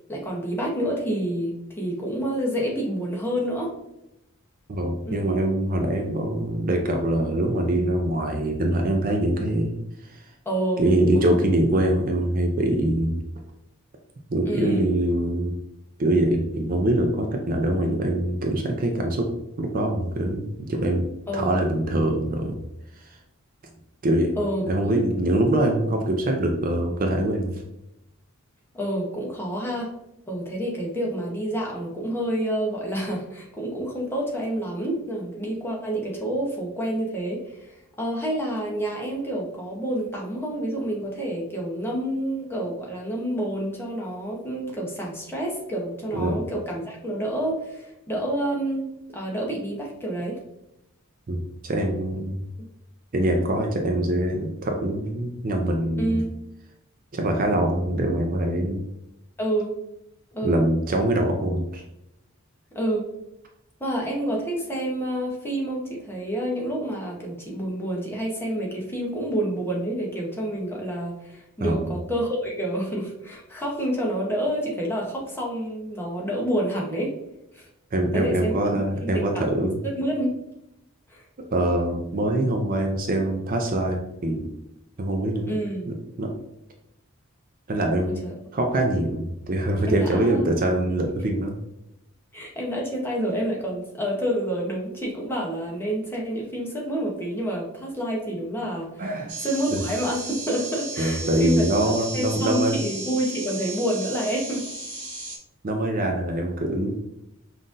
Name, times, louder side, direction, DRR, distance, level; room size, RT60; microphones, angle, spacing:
voice 1, 0.1-3.7 5.0-5.2 10.4-11.4 14.4-14.9 21.3-21.7 24.4-25.0 28.7-29.9 30.3-50.4 56.0-56.3 59.4-59.7 60.3-60.6 62.7-63.1 63.8-77.2 77.5-77.7 78.1-78.5 79.0-80.3 81.1-81.2 85.5-85.9 88.2-88.3 89.9-90.5 92.3-99.1 99.4-104.6, right 1 dB, 10° left, -3 dB, 0.8 m, -28 dB
voice 2, 4.7-9.7 10.0-10.2 10.8-13.2 14.3-15.6 16.0-19.3 19.6-21.0 21.3-22.6 23.0-23.2 24.0-24.3 24.6-27.6 46.1-46.4 51.3-52.4 53.1-56.2 57.1-58.8 60.4-61.8 71.6-71.9 77.9-79.8 81.4-84.5 85.0-85.5 85.9-86.3 87.7-88.2 88.5-91.6 99.0-99.3 99.7-99.8 101.0-102.8 105.6-106.9, right 1 dB, 40° right, 2 dB, 0.5 m, -24 dB
sound 1, 99.3-105.4, right 3 dB, 80° right, 0.8 m, -35 dB
5.5 x 2.5 x 2.5 m, 0.84 s
head